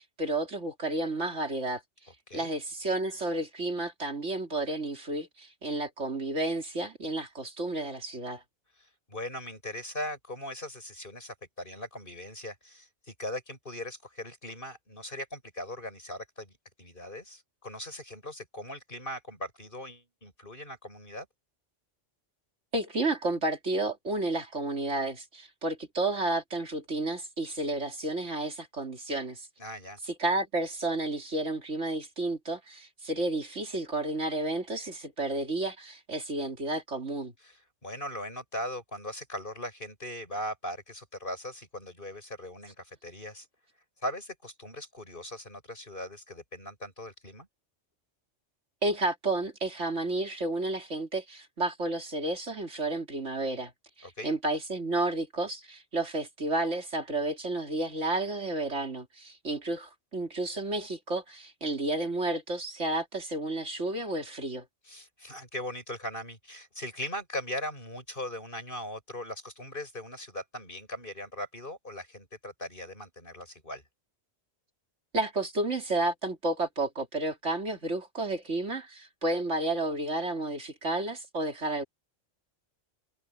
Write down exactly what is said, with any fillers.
pero otros buscarían más variedad. Ok. Las decisiones sobre el clima también podrían influir en la convivencia y en las costumbres de la ciudad. Bueno, me interesa cómo esas decisiones afectarían la convivencia. Si cada quien pudiera escoger el clima, ¿no sería complicado organizar actavi- actividades? ¿Conoces ejemplos de cómo el clima compartido i- influye en la comunidad? El clima compartido une las comunidades porque todos adaptan rutinas y celebraciones a esas condiciones. Ah, ya. Si cada persona eligiera un clima distinto, sería difícil coordinar eventos y se perdería esa identidad común. Bueno, lo he notado. Cuando hace calor la gente va a parques o terrazas y cuando llueve se reúne en cafeterías. ¿Sabes de costumbres curiosas en otras ciudades que dependan tanto del clima? En Japón, el hamaní reúne a la gente bajo los cerezos en flor en primavera. ¿Ok? En países nórdicos, los festivales aprovechan los días largos de verano. Inclu- incluso en México, el Día de Muertos se adapta según la lluvia o el frío. Ah, qué bonito el hanami. Si el clima cambiara mucho de un año a otro, ¿las costumbres de una ciudad también cambiarían rápido o la gente trataría de mantenerlas igual? Las costumbres se adaptan poco a poco, pero los cambios bruscos de clima pueden variar o obligar a modificarlas o dejar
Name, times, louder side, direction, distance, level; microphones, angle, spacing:
voice 1, 0.0-1.8 2.3-8.4 22.7-29.4 30.2-37.3 48.8-53.7 54.0-64.6 75.1-81.8, right 2 dB, 70° right, 3.5 m, -31 dB
voice 2, 8.8-16.5 16.8-21.3 29.6-30.0 37.4-43.5 44.0-47.5 54.0-54.3 64.8-73.8, left 1 dB, 45° left, 8.3 m, -39 dB
omnidirectional pair, 1.3 m